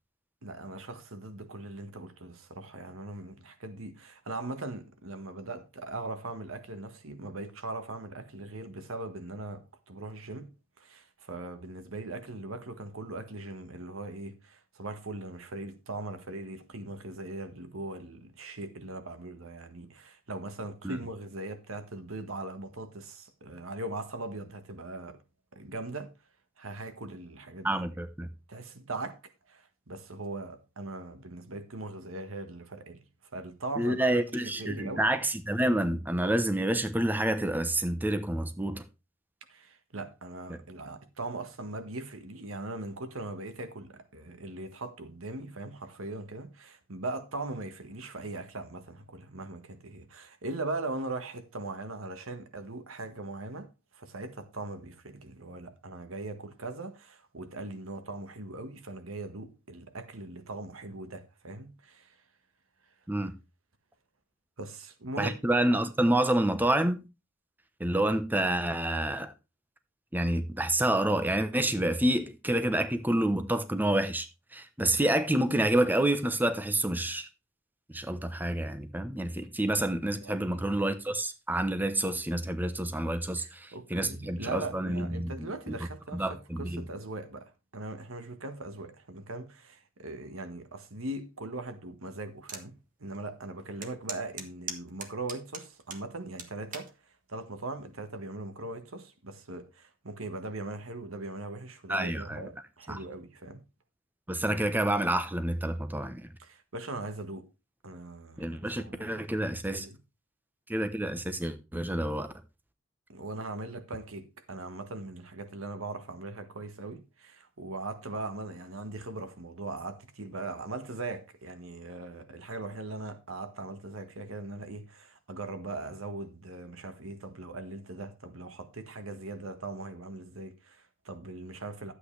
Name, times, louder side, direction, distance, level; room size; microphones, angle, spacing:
voice 1, 0.4-10.5 10.8-25.2 25.5-26.1 26.6-27.8 28.5-29.2 29.5-33.0 33.3-35.0 39.5-62.2 64.6-65.4 80.2-80.6 83.4-96.9 97.3-103.6 106.4-107.5 107.8-110.0 113.1-131.9, right 2 dB, 85° right, 1.5 m, -40 dB
voice 2, 27.6-28.3 33.8-38.8 63.1-63.3 65.2-67.0 67.8-69.3 70.1-74.3 74.5-77.3 77.9-85.7 86.1-86.8 101.9-102.5 102.9-103.0 104.3-106.3 108.4-109.9 110.7-112.3, right 1 dB, 10° right, 0.9 m, -28 dB
sound 1, 92.5-92.7 93.1-93.2 93.8-96.0 96.4-96.9 97.6-97.9, right 5 dB, 40° right, 1.7 m, -39 dB
12.5 x 8.3 x 3.3 m
head